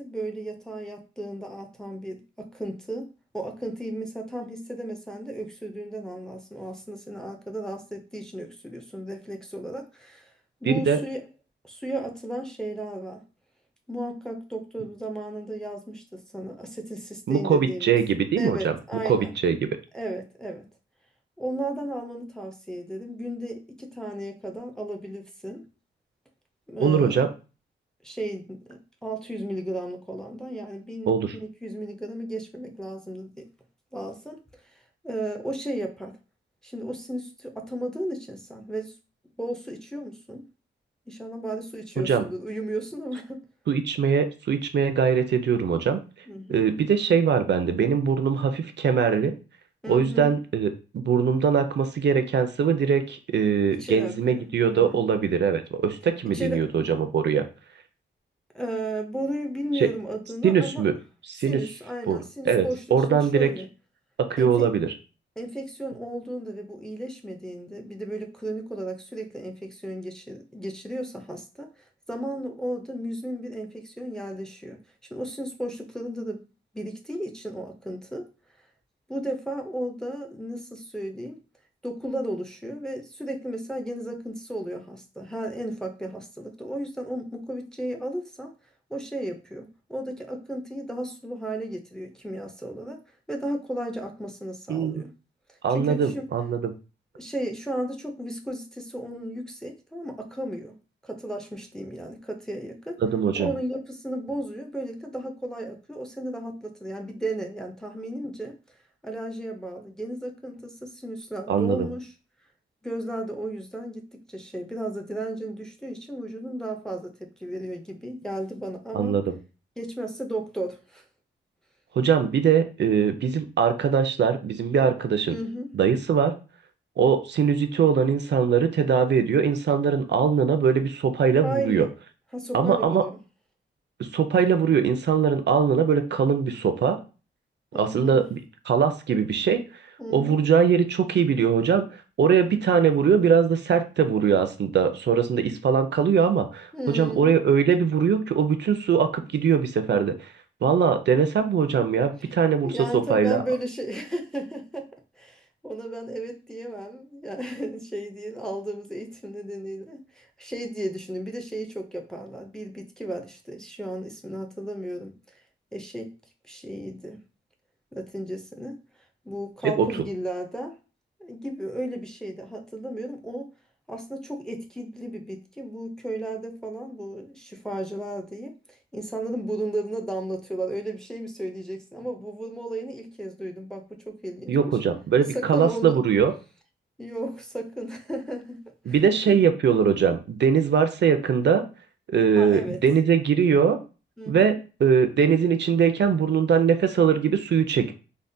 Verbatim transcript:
Böyle yatağa yattığında artan bir akıntı. O akıntıyı mesela tam hissedemesen de öksürdüğünden anlarsın. O aslında seni arkada rahatsız ettiği için öksürüyorsun refleks olarak. Bir Bu de suya, suya atılan şeyler var. Muhakkak doktor zamanında yazmıştır sana asetilsistein Mukovit C dediğimiz. gibi değil mi hocam? Evet, Mukovit aynen. C gibi. Evet, evet. Onlardan almanı tavsiye ederim. Günde iki taneye kadar alabilirsin. Olur Ee, hocam. şey altı yüz miligramlık olandan yani bin Olur. bin iki yüz miligramı geçmemek lazım diye lazım. Ee, o şey yapar. Şimdi o sinüsü atamadığın için sen ve bol su içiyor musun? İnşallah bari su Hocam içiyorsundur. Uyumuyorsun ama. su içmeye su içmeye gayret ediyorum hocam. Hı hı. Ee, bir de şey var bende. Benim burnum hafif kemerli. Hı O hı. yüzden e, burnumdan akması gereken sıvı direkt e, İçeri genzime akıyor. gidiyor da olabilir. Evet. Östaki mi İçeri deniyordu hocam o boruya? Ee, boruyu Şey, bilmiyorum adını sinüs ama mü? sinüs Sinüs aynen bu. sinüs Evet. boşluk. Şimdi Oradan direkt şöyle akıyor enfe olabilir. enfeksiyon olduğunda ve bu iyileşmediğinde bir de böyle kronik olarak sürekli enfeksiyon geçir geçiriyorsa hasta zamanla orada müzmin bir enfeksiyon yerleşiyor. Şimdi o sinüs boşluklarında da biriktiği için o akıntı bu defa orada nasıl söyleyeyim dokular oluşuyor ve sürekli mesela geniz akıntısı oluyor hasta. Her en ufak bir hastalıkta. O yüzden o Mukovit C'yi alırsan o şey yapıyor. Oradaki akıntıyı daha sulu hale getiriyor kimyasal olarak ve daha kolayca akmasını Hmm, sağlıyor. Çünkü Anladım, şu anladım. şey şu anda çok viskozitesi onun yüksek tamam mı? Akamıyor. Katılaşmış diyeyim yani katıya yakın. Anladım O hocam. onun yapısını bozuyor. Böylelikle daha kolay akıyor. O seni rahatlatır. Yani bir dene. Yani tahminimce alerjiye bağlı. Geniz akıntısı, sinüsler Anladım. dolmuş. Gözlerde o yüzden gittikçe şey biraz da direncin düştüğü için vücudun daha fazla tepki veriyor gibi geldi bana ama Anladım. geçmezse doktor. Hocam bir de e, bizim arkadaşlar, bizim bir Hı arkadaşın hı. dayısı var. O sinüziti olan insanları tedavi ediyor. İnsanların alnına böyle bir sopayla vuruyor. Ay, ha Ama sopayla ama vuruyor. sopayla vuruyor. İnsanların alnına böyle kalın bir sopa. Hı hı. Aslında bir kalas gibi bir şey. Hı O hı. vuracağı yeri çok iyi biliyor hocam. Oraya bir tane vuruyor. Biraz da sert de vuruyor aslında. Sonrasında iz falan kalıyor ama hocam Hı. oraya öyle bir vuruyor ki o bütün su akıp gidiyor bir seferde. Valla denesem mi hocam ya? Bir tane vursa Yani tabii ben sopayla. böyle şey ona ben evet diyemem. Yani şey değil aldığımız eğitim nedeniyle. Şey diye düşünün. Bir de şeyi çok yaparlar. Bir bitki var işte. Şu an ismini hatırlamıyorum. Eşek bir şeyiydi. Latincesini. Bu Eşek otu. karpuzgillerden gibi öyle bir şeydi. Hatırlamıyorum. O aslında çok etkili bir bitki. Bu köylerde falan bu şifacılar diye insanların burunlarına damlatıyorlar. Öyle bir şey mi söyleyeceksin? Ama bu vurma olayını ilk kez duydum. Bak bu çok Yok ilginçmiş. hocam. Böyle bir Sakın kalasla onu vuruyor. yok sakın. Bir de şey yapıyorlar hocam. Deniz varsa yakında e, Ha evet. denize giriyor Hı hı. ve e, denizin içindeyken burnundan nefes alır gibi suyu çek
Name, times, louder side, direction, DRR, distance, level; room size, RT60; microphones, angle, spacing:
voice 1, 0.0-10.3 10.6-11.2 11.6-13.2 13.9-18.0 18.4-19.3 19.9-20.7 21.4-25.7 26.7-27.2 28.0-33.5 33.9-34.4 35.0-36.1 36.6-38.9 39.4-40.4 41.1-43.5 46.3-46.6 49.8-50.3 53.7-55.0 56.3-56.6 58.5-60.8 61.4-63.7 64.4-64.7 65.4-74.8 75.1-76.4 76.7-78.2 79.1-81.4 81.8-88.5 88.9-93.0 93.3-95.1 95.7-96.3 97.2-100.8 101.0-103.0 103.4-108.6 109.0-112.1 112.8-119.2 119.8-121.0 125.3-125.7 131.4-131.9 132.3-133.2 137.7-138.3 140.0-140.4 146.7-147.3 152.6-154.9 155.2-165.2 165.7-166.1 166.5-167.2 167.9-168.8 169.3-170.8 171.2-173.5 173.9-178.6 178.9-184.7 185.3-186.0 187.0-189.0 189.3-189.4 192.4-192.8 194.2-194.6, right 1 dB, 5° left, 2 dB, 0.4 m, -34 dB
voice 2, 10.6-11.0 17.3-18.7 19.0-19.7 26.8-27.3 31.1-31.3 42.0-42.2 43.7-46.0 46.5-49.3 49.9-57.5 59.7-59.9 60.4-60.9 61.3-61.6 62.1-62.2 62.5-63.5 64.3-64.9 94.7-95.0 95.6-96.7 103.0-103.5 111.5-111.9 118.9-119.3 121.9-125.3 125.7-126.3 127.0-131.9 132.5-133.0 134.0-137.0 137.7-138.4 138.7-139.6 140.1-141.8 142.2-150.3 150.6-153.4 169.6-169.9 184.5-186.3 188.9-191.7 192.1-193.8 194.3-197.9, right 7 dB, 60° right, 9 dB, 0.4 m, -21 dB
3.5 x 2.1 x 2.5 m, 0.33 s
wide cardioid pair, 160°, 20 cm